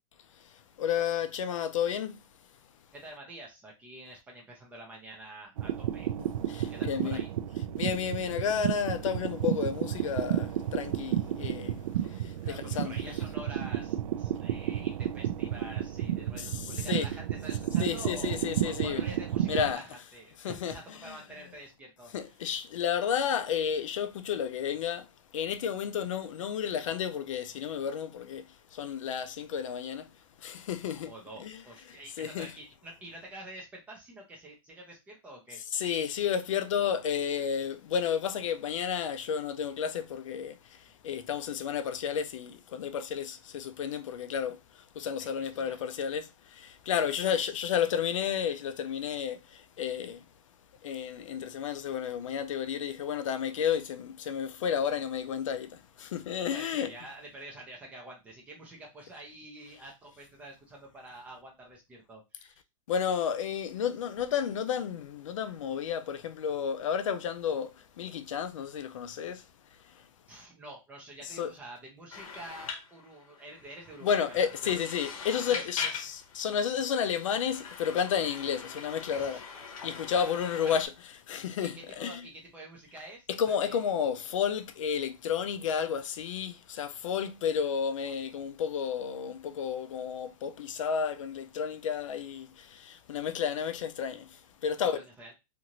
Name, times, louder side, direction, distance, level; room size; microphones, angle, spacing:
voice 1, 0.8-2.2 6.5-7.2 7.8-13.0 16.4-17.1 17.8-19.0 19.5-19.8 20.4-20.8 21.0-21.2 22.1-30.1 30.4-31.1 31.4-31.6 31.9-32.5 35.7-50.2 50.8-56.9 62.9-69.5 69.8-70.1 71.2-71.5 74.0-79.4 79.8-80.9 81.3-82.3 83.3-95.0, left 8 dB, 65° left, 0.4 m, -32 dB
voice 2, 2.9-6.1 6.7-7.3 12.0-22.4 30.9-35.6 45.2-45.8 47.0-47.4 56.5-62.6 70.3-74.8 75.5-75.9 79.2-79.4 80.1-80.4 80.7-80.8 81.6-83.8 94.8-95.3, right 1 dB, 10° right, 0.4 m, -47 dB
sound 1, 5.6-19.7, right 11 dB, 70° right, 0.4 m, -32 dB
sound 2, 72.1-80.9, left 5 dB, 80° left, 0.9 m, -42 dB
2.6 x 2.5 x 2.9 m
supercardioid pair, 170°, 18 cm